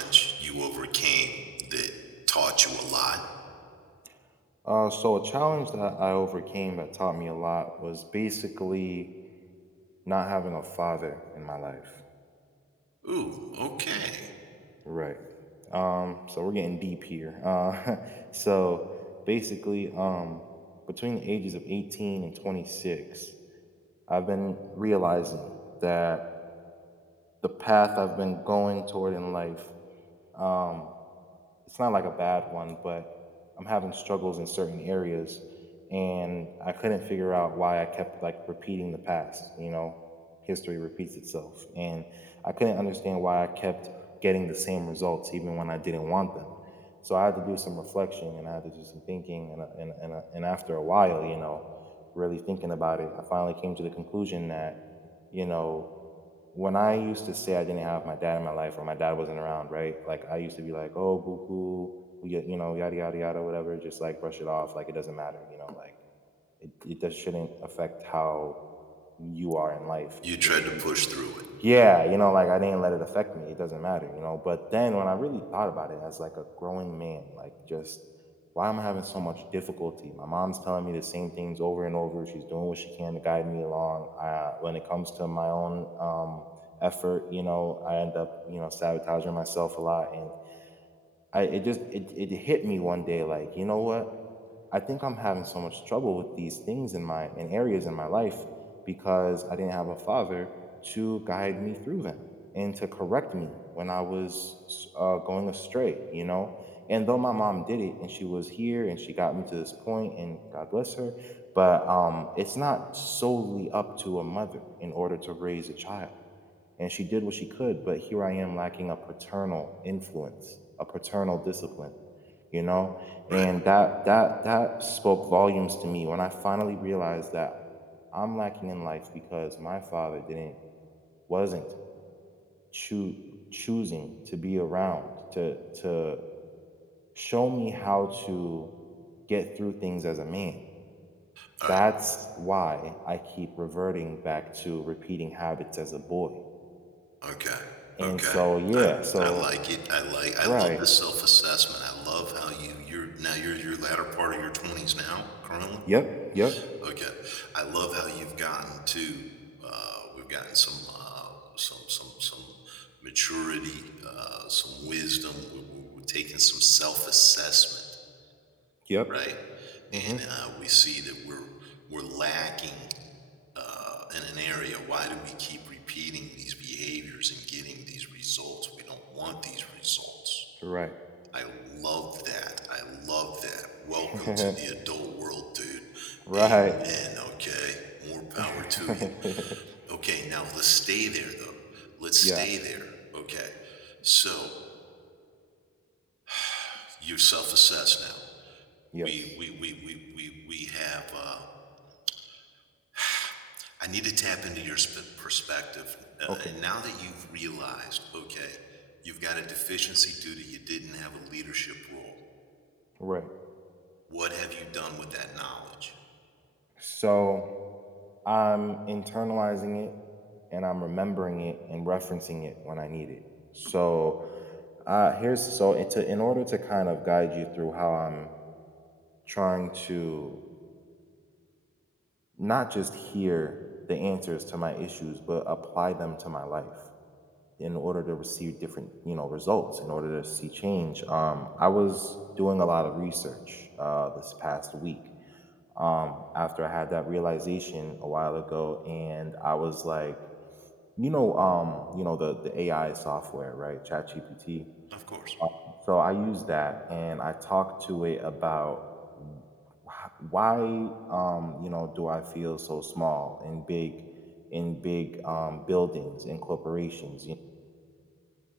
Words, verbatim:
challenge you overcame that taught you a lot? Uh, so a challenge that I overcame that taught me a lot was basically not having a father in my life. Ooh, okay. Right. Um, so we're getting deep here. Uh, so basically, um, between the ages of eighteen and twenty-six, I've been realizing that the path I've been going toward in life, um, it's not like a bad one, but I'm having struggles in certain areas, and I couldn't figure out why I kept like repeating the past. You know, history repeats itself, and I couldn't understand why I kept getting the same results even when I didn't want them. So I had to do some reflection, and I had to do some thinking, and and and, and after a while, you know, really thinking about it, I finally came to the conclusion that, you know, when I used to say I didn't have my dad in my life or my dad wasn't around, right? Like I used to be like, oh, boo hoo, we get, you know, yada yada yada, whatever. Just like brush it off, like it doesn't matter, you know, like it it just shouldn't affect how you are in life. You tried to push through it. Yeah, you know, like I didn't let it affect me. It doesn't matter, you know. But then when I really thought about it as like a growing man, like just why am I having so much difficulty? My mom's telling me the same things over and over. She's doing what she can to guide me along. I, when it comes to my own um, effort, you know, I end up, you know, sabotaging myself a lot. And I, it just, it, it hit me one day, like, you know what? I think I'm having so much trouble with these things in my, in areas in my life because I didn't have a father to guide me through them and to correct me when I was uh, going astray, you know? And though my mom did it and she was here and she got me to this point, and God bless her, but um, it's not solely up to a mother in order to raise a child. And she did what she could, but here I am lacking a paternal influence, a paternal discipline, you know? And that that that spoke volumes to me when I finally realized that I'm lacking in life because my father didn't, wasn't choo- choosing to be around, to to show me how to get through things as a man. That's why I keep reverting back to repeating habits as a boy. Okay. And Okay. so, I, yeah, I so, like it. I like. I love right. the self-assessment. I love how you. You're now. You're your latter part of your twenties now, currently. Yep, yep. Okay. I love how you've gotten to. Uh, we've gotten some. Uh, some. Some. Some maturity. Uh, some wisdom. We, we, we're taking some self-assessment, Yep. right? And hmm uh, we see that we're we're lacking uh, in an area. Why do we keep repeating these behaviors and getting these results? We don't want these results. Right. I love that. I love that. Welcome to the adult world, dude. Right. Amen. Okay. More power to you. Okay. Now let's stay there, though. Let's Yeah. stay there. Okay. So you're self-assessed now. We Yes. we we we we we have. Uh, I need to tap into your sp- perspective. Uh, Okay. and now that you've realized, okay, you've got a deficiency due to you didn't have a leadership role, Right. what have you done with that knowledge? So I'm internalizing it and I'm remembering it and referencing it when I need it. So uh, here's so it's in order to kind of guide you through how I'm trying to not just hear the answers to my issues, but apply them to my life in order to receive different, you know, results, in order to see change. Um, I was doing a lot of research uh, this past week um, after I had that realization a while ago, and I was like, you know, um, you know, the the A I software, right? ChatGPT. Of course. Uh, So I use that and I talk to it about wh- why, um, you know, do I feel so small in big, in big um, buildings and corporations? You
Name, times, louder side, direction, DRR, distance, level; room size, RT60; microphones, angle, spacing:
voice 1, 0.0-1.9 2.3-3.2 13.0-14.3 70.2-71.4 123.3-123.5 141.4-141.8 147.2-147.7 148.0-148.4 148.7-148.9 149.2-155.8 156.4-159.2 159.6-167.8 169.1-172.9 173.6-180.5 181.3-194.5 196.3-198.6 199.0-201.4 202.3-202.4 202.9-208.6 209.0-212.1 214.1-215.9 254.9-255.4, right 8 dB, 90° right, 6 dB, 2.0 m, -30 dB
voice 2, 4.6-9.1 10.1-11.8 14.9-15.2 15.7-18.8 19.3-20.4 21.0-23.3 24.1-25.5 25.8-26.2 27.4-29.6 30.3-30.9 31.8-33.1 33.6-35.4 35.9-38.3 38.6-39.9 40.5-43.8 44.2-46.5 47.0-51.6 52.2-54.7 55.3-55.9 56.5-61.9 62.2-65.9 66.6-68.5 69.2-70.2 71.6-78.0 78.6-86.4 86.8-90.3 91.3-94.1 94.7-98.4 98.9-100.5 100.8-102.2 102.5-106.5 106.9-116.1 116.8-121.9 122.5-127.5 128.1-129.0 129.3-130.5 131.3-131.7 132.7-133.2 133.5-136.2 137.2-138.7 139.3-140.6 141.7-146.4 148.0-149.4 150.4-150.8 155.9-156.6 168.9-169.1 169.9-170.2 180.6-180.9 184.2-184.5 186.3-186.7 188.4-189.6 192.2-192.4 198.9-199.3 206.3-206.5 213.0-213.3 216.8-217.5 218.2-219.9 220.5-223.2 223.5-224.1 224.9-228.3 229.3-230.4 232.4-233.5 233.9-236.7 237.6-245.0 245.8-250.2 251.0-254.0 254.5-254.6 255.4-255.5 255.9-258.8 259.2-259.4 259.9-263.9 264.5-267.3, right 1 dB, 10° right, 9 dB, 0.8 m, -29 dB
24.5 x 24.0 x 9.4 m, 2.5 s
head